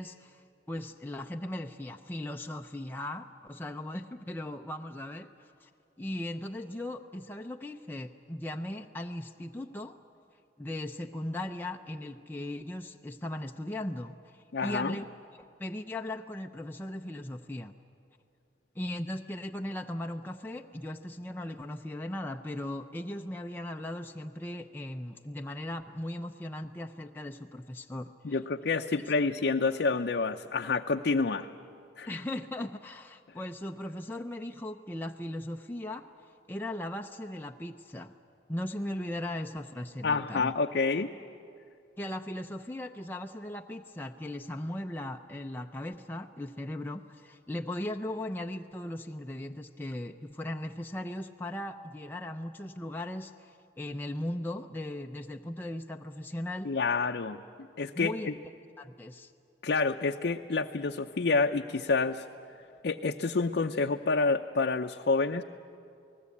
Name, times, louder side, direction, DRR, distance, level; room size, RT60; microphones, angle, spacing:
voice 1, 0.0-5.7 6.0-10.0 10.6-15.0 15.4-17.7 18.7-28.4 28.9-29.0 32.1-38.1 38.5-40.5 42.0-56.7 57.9-58.3 58.8-59.3, left 1 dB, 10° left, 3 dB, 0.6 m, -38 dB
voice 2, 14.5-15.0 28.2-31.5 32.0-32.1 40.0-41.1 56.6-57.4 57.8-58.3 59.6-62.3 62.8-65.4, left 4 dB, 65° left, 3 dB, 0.6 m, -28 dB
28.5 x 19.5 x 8.5 m, 2.5 s
head